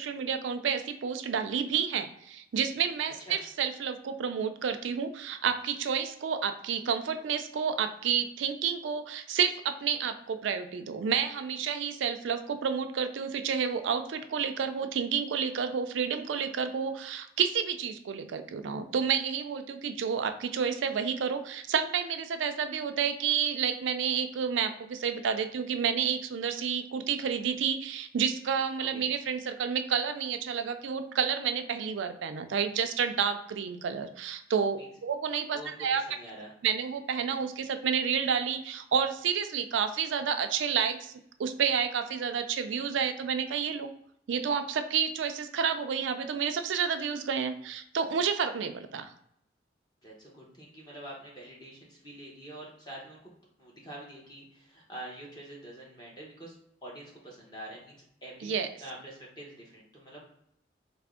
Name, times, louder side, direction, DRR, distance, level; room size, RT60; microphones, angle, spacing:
voice 1, 0.0-36.0 36.6-43.9 44.3-49.1 58.4-58.7, right 7 dB, 85° right, 8 dB, 0.4 m, -30 dB
voice 2, 35.5-36.5 50.0-53.3 53.6-56.6 56.8-58.5 58.8-60.2, right 1 dB, 20° left, -4 dB, 0.8 m, -46 dB
3.4 x 2.0 x 3.5 m, 0.73 s
head